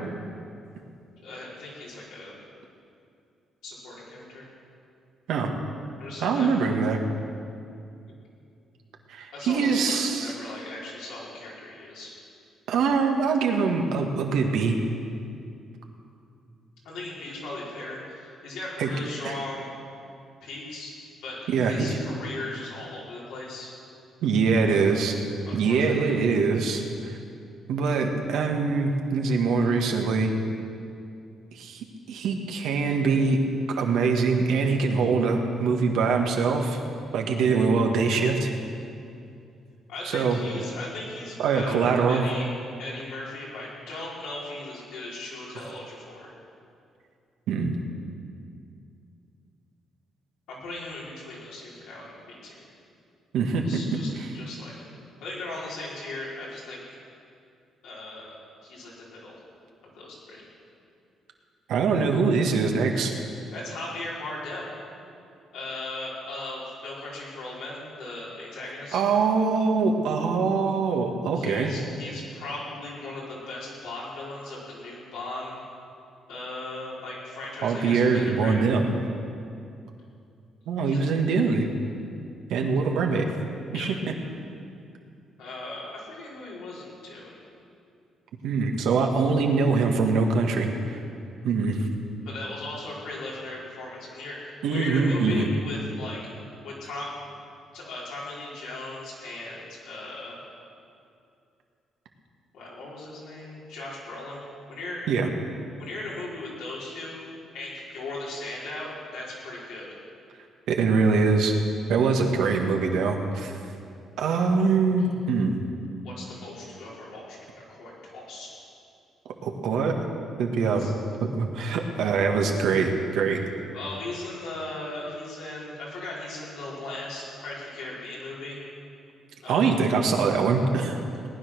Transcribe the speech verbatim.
Uh, I think he's like a supporting character. No, I just I don't remember never, him that. I saw He him before, but is. never like actually saw what character he is. Um, I'll give him a, a good B. I think a B is probably fair. He's got really Like, strong peaks, but yeah, his he- career is just all over the place, yeah, it is. Yeah, it unfortunately. is. But um, let's see. More recently, he he can be amazing, and he can hold a movie by himself, like he did with well Day Shift. I think So, he's I think he's oh yeah, better than Collateral. Eddie Eddie Murphy, but I don't know if he's as good as Chiwetel Ejiofor. Hmm. I'm putting him in between those two for now, like a B tier. Just just just like I think they're all on the same tier. I just think uh he's like the middle of those three. I don't know who this is next. That's Javier Bardem, uh, of No Country for Old Men, the the antagonist. Oh, oh, okay. He's he's probably one of the best Bond villains of the new Bond uh like franchise, I guess would be Javier the right. Bardem. Oh, he He's was in Dune and Little Mermaid. yep. Uh, I forget who he was in Dune, Hmm, so I only know him from No Country. Hmm. but that was also a pretty legendary performance. When you're when you're in a movie Mm-hmm. with like with Tom t- uh, Tommy Lee Jones and uh wow, what was his name? Josh Brolin. When you're Yeah. when you're in a movie with those two and you're the standout, that's pretty good. It it really is. It was a great movie, though. Um, hmm. What's the most you ever lost in a coin toss? Wh- What? It'd be um, uh, it was great, great. Oh, he's in the he's in I forgot he's in the last Pirates of the Caribbean movie. I don't even think I Um, saw that one.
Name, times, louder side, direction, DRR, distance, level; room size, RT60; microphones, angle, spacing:
voice 1, 1.2-2.3 3.6-4.5 6.0-6.6 9.3-12.2 16.8-19.7 20.4-21.0 21.2-23.7 25.5-26.1 39.9-42.5 42.8-46.3 50.5-52.6 53.6-54.7 55.2-56.8 57.8-58.3 58.6-59.3 59.9-60.4 63.3-64.7 65.5-69.0 71.3-75.6 76.3-78.6 80.8-81.0 83.7-83.9 85.4-87.4 92.2-96.2 96.6-97.1 97.7-100.4 102.5-104.4 104.7-105.0 105.8-107.2 107.5-109.9 116.0-118.5 120.8-120.9 123.7-128.6 129.4-129.7, left 2 dB, 90° left, -6 dB, 4.9 m, -38 dB
voice 2, 6.2-7.0 9.1-10.3 12.7-14.8 18.8-18.9 19.2-19.3 21.5-22.0 24.2-25.1 25.5-27.2 27.7-30.3 31.5-33.4 33.7-36.8 37.1-38.5 40.0-40.4 41.4-42.2 47.5-47.8 53.3-54.3 61.7-63.1 68.9-71.7 77.6-79.1 80.7-81.7 82.5-83.3 83.7-84.1 88.4-91.0 91.4-91.9 94.6-95.5 105.1-105.3 110.7-111.5 111.9-113.5 114.2-115.6 119.4-120.0 120.4-120.9 121.2-123.4 129.5-131.0, right 4 dB, 85° right, 2 dB, 1.7 m, -23 dB
19.0 x 10.5 x 6.4 m, 2.5 s
cardioid pair, 90°, 0 cm